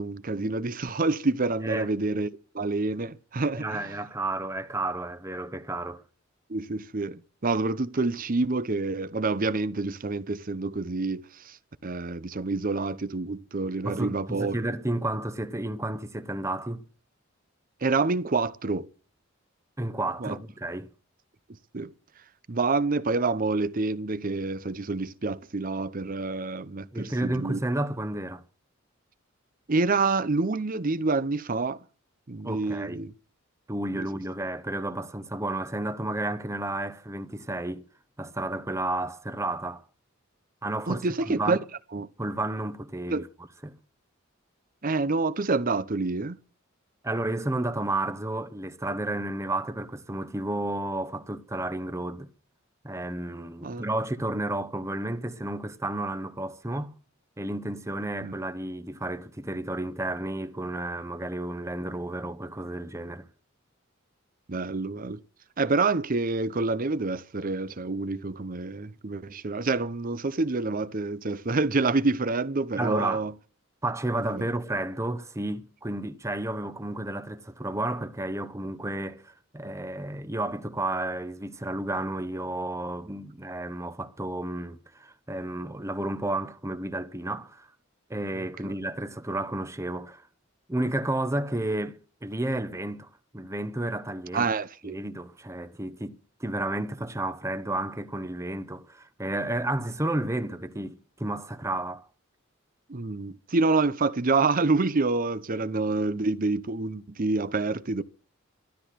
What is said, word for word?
un casino di soldi per andare a Eh. vedere balene. Eh, era caro, è caro, è vero che è caro. Sì, sì, sì. No, soprattutto il cibo che, vabbè, ovviamente, giustamente essendo così, eh, diciamo, isolati e tutto, lì ne Posso, arriva posso poco. chiederti in quanto siete, in quanti siete andati? Eravamo in quattro. In quattro, Quattro. ok. Sì. Van, e poi avevamo le tende che, sai, ci sono gli spiazzi là per eh, Il mettersi periodo in cui giù. sei andato quando era? Era luglio di due anni fa. Ok, quindi- luglio, Sì, sì, luglio, sì. che è un periodo abbastanza buono. Sei andato magari anche nella F ventisei, la strada quella sterrata? Ah no, Oddio, forse sai col che van, quella... col van non potevi, forse. Eh, no, tu sei andato lì, eh? Allora, io sono andato a marzo, le strade erano innevate, per questo motivo ho fatto tutta la ring road. Ehm, Ah, però ci tornerò probabilmente, se non quest'anno, l'anno prossimo, e l'intenzione è quella di, di fare tutti i territori interni con eh, magari un Land Rover o qualcosa del genere. bello, bello. Eh, però anche con la neve deve essere, cioè, unico come, come scena. Cioè, non, non so se gelevate, cioè, gelavi di freddo, Allora, però... faceva davvero freddo, sì, quindi cioè, io avevo comunque dell'attrezzatura buona perché io comunque, eh, io abito qua in Svizzera, a Lugano, io mm, ehm, ho fatto, mm, ehm, lavoro un po' anche come guida alpina e Ok. quindi l'attrezzatura la conoscevo. Unica cosa che lì è il vento, il vento era Ah, tagliente, eh, sì. gelido, cioè ti, ti- ti veramente faceva freddo anche con il vento, Eh, eh, anzi solo il vento che ti ti massacrava. Mm, sì, no, no, infatti già a luglio c'erano dei, dei punti aperti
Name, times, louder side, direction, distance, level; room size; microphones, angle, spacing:
voice 1, 0.0-2.3 2.5-3.9 6.5-11.6 11.8-14.6 17.8-18.9 20.2-20.4 21.7-21.9 22.5-27.6 29.7-31.8 32.3-33.1 33.9-34.1 40.9-41.6 41.9-42.1 43.1-43.2 44.8-46.4 53.6-53.8 58.2-58.3 64.5-65.2 65.6-73.3 74.3-74.5 88.6-88.7 94.3-95.0 102.9-108.0, right 3 dB, 45° right, 0.8 m, -27 dB
voice 2, 3.6-6.0 13.8-16.9 19.8-20.9 26.9-28.4 32.4-33.0 33.7-37.8 38.2-39.8 40.6-41.6 42.2-43.3 43.6-43.8 47.0-52.3 52.8-56.9 57.4-63.3 72.8-73.2 73.8-87.7 88.1-90.2 90.7-94.5 94.8-102.1, right 1 dB, 15° right, 0.9 m, -32 dB
14.0 x 13.0 x 5.9 m
head